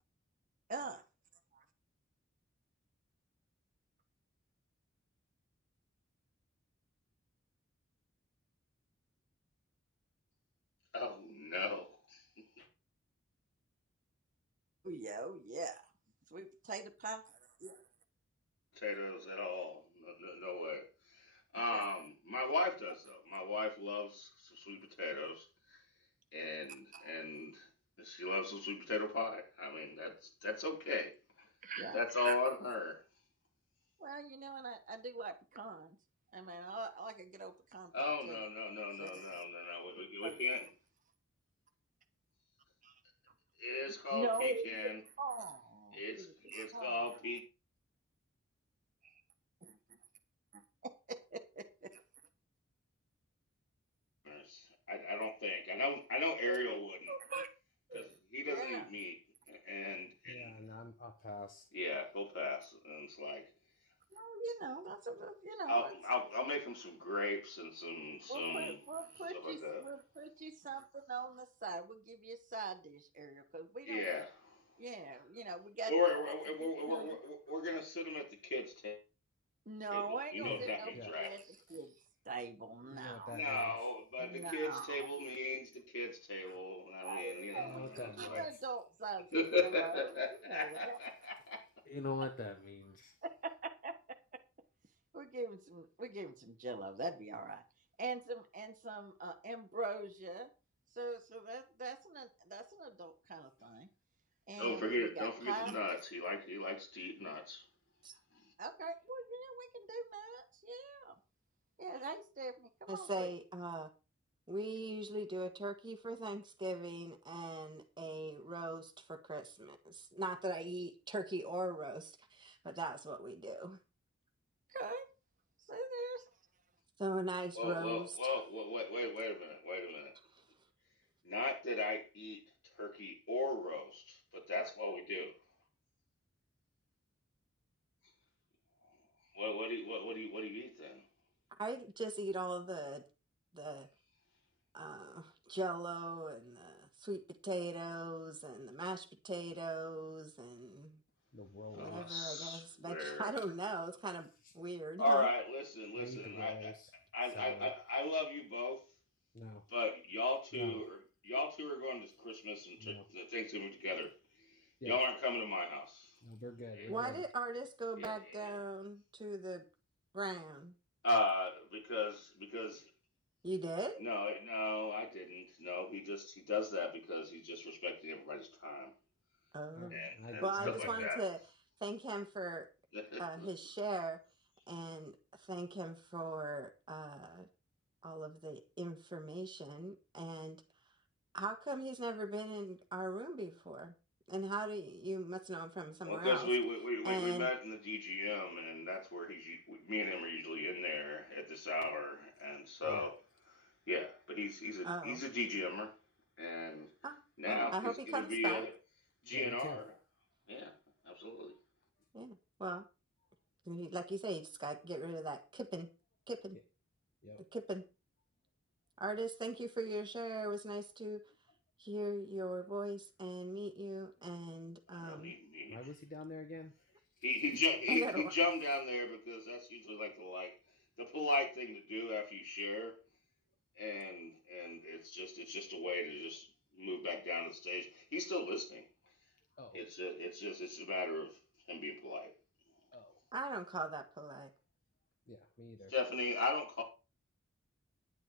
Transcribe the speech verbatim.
Uh, Oh no. oh yeah, oh yeah. Sweet potato pie. Potatoes at all? No, no, no way. Um, my wife does though. My wife loves some sweet potatoes, and and she loves some sweet potato pie. I mean, that's that's okay. Yeah. That's all on her. Well, you know, and I, I do like pecans. I mean, I, like- I like a good old pecan pie Oh too. no no no no So, no no no. We, we, we can't. It is called no, it's pecan. pecan. It's It's it's called pecan. pe. I, I don't think. I know I know Ariel wouldn't because he doesn't eat Yeah. meat, and Yeah, and I'm I'll pass. yeah, he'll pass. And it's like Well, you know, that's a, you know, I'll it's I'll, I'll make him some grapes and some we'll put some we'll put stuff like you that. we'll put you something on the side. We'll give you a side dish, Ariel, because we don't. Yeah, Yeah, you know, we got we're got to we're, we're, get we're, hungry. we're, we're gonna sit him at the kids' ta- No, I table. ain't You know gonna what sit that means, nobody right? at the kids' table. You know what No, that means. No, but the kids' table no. means the kids' table. I mean, you You know know, what that it's You're an like. means. adult size pillow. You know that. You know what that means. We're giving some. We're giving some Jello. That'd be all right. And some and some uh, ambrosia. So so that that's an that's an adult kind of thing. Don't And we forget, don't got forget the pie. nuts. He likes he likes to eat nuts. Okay, well yeah, we can do nuts. Yeah, yeah. Hey Stephanie, come I on, baby. say, uh, we usually do a turkey for Thanksgiving and a roast for Christmas. Not that I eat turkey or roast, but that's what we do. Okay. See there's. So a nice Whoa whoa roast. whoa whoa wait wait wait a minute wait a minute. Not that I eat turkey or roast, but that's what we do. What what do you what, what do you what do you eat then? I just eat all of the the uh, Jello and the sweet potatoes and the mashed potatoes and The whatever. I Oh, guess. Veg- I swear. don't know. It's kind of weird, All huh? right, listen, Wings listen. and I rolls, I, I salad. I I love you both, No, but y'all no, two are y'all two are going to Christmas and t- no. Thanksgiving together. Y'all Yeah, aren't coming to my house. no, we're good. We're Why good. did artists go Yeah. back down to the ground? Uh, because because You did? no no I didn't. No, he just he does that because he's just respecting everybody's time Oh. Oh, and I and Well, I stuff just like wanted to thank him for uh, that. his share and thank him for uh, all of the information. And how come he's never been in our room before? And how do you, you must know him from Well, somewhere because else? we, we, we, we we And met in the D G M, and that's where he's u- me and him are usually in there at this hour, and Yeah. so yeah. But he's he's a he's oh, a DGMer, and huh. Well, now I hope he's he going to comes be back. a Yeah, me too. G N R. Yeah, absolutely. Yeah. Well, you- like you say, you just got to get rid of that kipping, kipping, Y- the Yep. kipping. Artist, thank you for your share. It was nice to hear your voice and meet you. And No, um, me me. Why was he down there again? He he jumped I he, he gotta. jumped down there because that's usually like the like the polite thing to do after you share, and and it's just it's just a way to just move back down the stage. He's still listening. Oh, It's just, it's just it's a matter of him being polite. oh, I don't call that polite. yeah, me either. Stephanie, I don't call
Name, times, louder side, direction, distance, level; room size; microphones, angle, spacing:
voice 1, 0.7-1.0 14.8-15.8 16.3-17.8 21.7-21.9 26.9-27.1 31.6-32.4 34.0-36.0 36.3-38.4 39.0-39.4 40.2-40.4 42.8-42.9 44.1-44.9 45.2-45.7 46.2-47.3 49.0-49.2 49.6-49.8 50.5-52.0 57.1-57.5 57.9-58.1 58.4-58.9 64.1-66.0 68.3-74.2 74.8-75.9 76.6-77.1 79.7-81.4 81.7-81.9 82.2-83.4 84.2-85.1 86.5-86.6 87.0-89.3 89.6-91.0 93.2-94.2 95.1-97.6 98.0-100.5 100.9-103.9 104.5-105.8 108.6-111.1 111.8-113.3 124.7-125.1 125.7-126.2, right 3 dB, 40° right, 1.3 m, -43 dB
voice 2, 10.9-12.2 12.6-12.7 18.7-20.8 21.1-25.8 26.3-27.7 28.0-31.5 31.9-33.0 37.9-40.6 43.6-45.0 46.0-46.1 46.5-47.4 54.2-57.1 57.9-58.0 58.3-59.1 59.5-60.5 61.7-63.4 65.7-68.8 69.4-69.8 73.9-74.5 75.9-79.0 79.9-81.3 83.3-88.4 89.3-91.6 104.6-107.6 108.3-108.4 127.5-130.1 131.2-132.4 132.8-135.3 139.3-141.0 151.8-153.3 155.0-156.7 157.1-158.8 159.7-161.0 161.2-164.1 164.8-166.1 166.8-166.9 168.0-168.6 171.0-172.9 174.0-178.9 179.9-181.2 182.9-183.2 196.0-203.1 203.5-205.9 206.4-206.9 207.4-208.7 209.2-209.8 210.5-210.7 211.0-211.5 224.9-225.8 227.2-230.5 231.0-233.0 233.8-236.5 236.7-238.8 239.7-241.4 241.7-242.3 245.9-246.8, left 2 dB, 65° left, 4.6 m, -38 dB
voice 3, 60.3-61.7 80.4-80.7 80.9-81.1 81.7-81.8 82.9-83.7 87.6-88.4 91.8-93.2 151.3-152.1 154.4-154.5 155.9-156.9 157.2-157.7 159.3-159.6 160.5-160.8 162.8-163.1 164.8-165.0 166.2-167.2 179.7-181.1 202.8-203.1 209.3-209.8 217.2-217.4 222.5-222.6 225.7-226.7 227.2-227.3 227.9-228.0 239.5-239.8 242.9-243.2 245.3-245.9, left 2 dB, 45° left, 1.1 m, -47 dB
voice 4, 112.9-113.9 114.5-123.8 127.0-128.3 141.6-143.0 143.5-143.9 144.7-151.0 151.7-154.3 154.5-155.3 166.9-169.6 170.1-170.7 173.4-174.0 179.5-180.1 180.4-181.4 181.8-182.6 183.2-184.2 184.7-185.1 185.4-187.5 188.0-190.6 191.3-193.9 194.3-196.5 197.0-197.5 204.8-205.2 207.0-207.2 207.5-208.7 212.1-212.8 213.7-215.9 216.3-216.6 217.5-217.8 219.0-221.2 221.8-225.3 227.9-228.3 243.3-244.5, right 2 dB, 25° right, 1.4 m, -41 dB
10.5 x 10.0 x 4.7 m
head